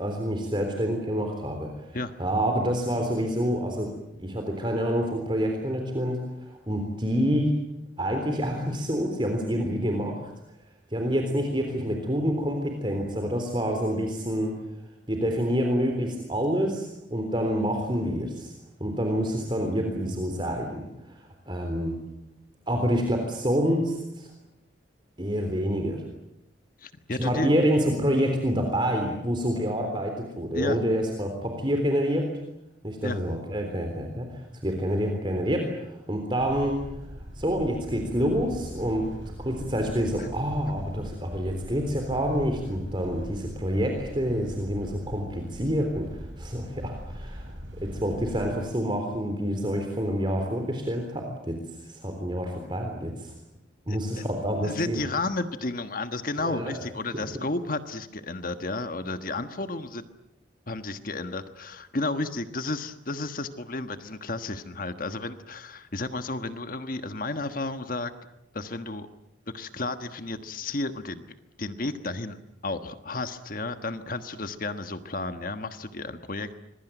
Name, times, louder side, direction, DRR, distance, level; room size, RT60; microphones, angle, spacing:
voice 1, 0.0-1.7 2.2-3.9 4.2-7.6 8.0-10.3 10.9-14.6 15.1-18.5 18.8-22.0 22.7-24.3 25.2-26.0 27.1-32.3 32.8-36.8 37.4-39.1 39.4-47.5 47.8-53.3 53.9-55.0 56.4-56.7, equal, 25° right, 3 dB, 3.7 m, -27 dB
voice 2, 26.8-27.5 30.5-30.8 33.0-33.2 40.2-40.3 53.9-54.2 54.6-60.0 60.7-68.1 68.5-69.1 69.5-71.2 71.6-76.6, left 2 dB, 45° left, 9 dB, 1.3 m, -32 dB
sound 1, 36.4-48.5, equal, 80° right, 7.3 m, -41 dB
26.5 x 22.0 x 9.1 m, 0.85 s
head